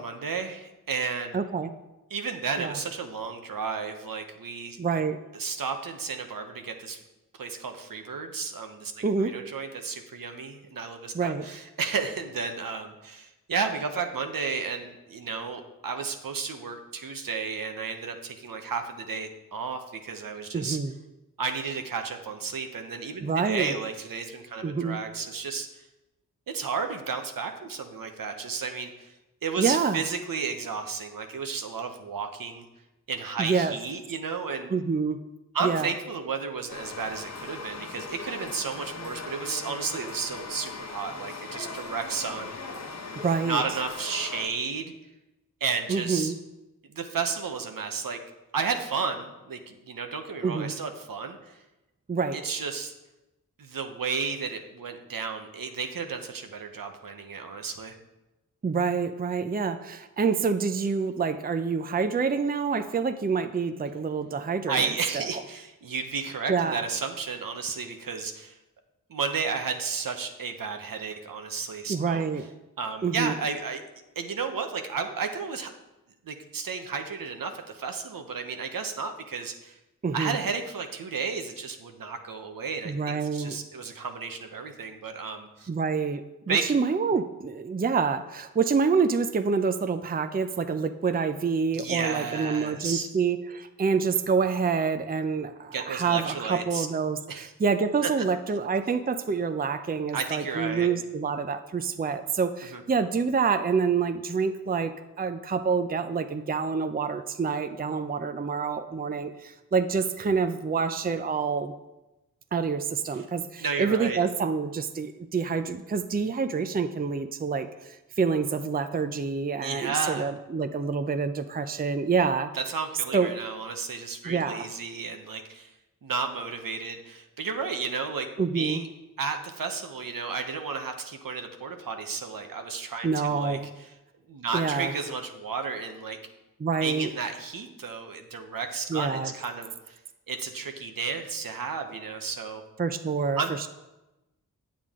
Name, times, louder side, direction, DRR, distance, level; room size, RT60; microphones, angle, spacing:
voice 1, 0.0-1.4 2.1-4.8 5.3-7.0 7.4-20.8 21.4-25.9 26.5-29.1 29.4-32.6 33.1-34.7 35.5-42.5 43.4-44.9 45.6-46.3 46.9-48.2 48.5-51.6 52.3-52.9 53.6-58.0 64.7-68.6 69.1-72.2 72.8-73.8 74.2-75.7 76.2-79.8 80.1-85.7 86.5-86.7 91.7-93.1 95.7-96.9 97.3-97.5 98.0-98.1 100.1-100.9 102.6-102.8 113.1-113.2 113.6-114.2 119.5-120.3 122.5-125.7 126.0-128.3 128.5-128.9 129.2-133.9 134.3-136.2 136.8-140.0 140.3-142.6 143.4-143.7, right 5 dB, 75° right, 5 dB, 0.9 m, -33 dB
voice 2, 1.3-1.7 2.6-2.8 4.8-5.2 9.0-9.4 11.1-11.4 20.5-20.9 23.2-23.8 24.6-25.0 29.6-30.0 33.4-33.7 34.7-35.2 35.6-35.9 43.1-43.6 45.9-46.4 50.4-50.8 52.1-52.4 58.6-65.3 66.5-66.9 71.9-72.5 73.0-73.3 80.0-80.4 82.9-83.6 85.7-111.7 112.5-122.5 123.1-123.3 124.2-124.7 128.4-128.8 133.0-133.7 134.5-134.9 136.6-137.1 138.9-139.3 142.8-143.7, right 5 dB, 25° right, 9 dB, 0.5 m, -27 dB
sound 1, 36.7-44.5, left 4 dB, 50° left, 1.0 m, -39 dB
8.6 x 7.5 x 3.7 m, 1.0 s
cardioid pair, 55°, 34 cm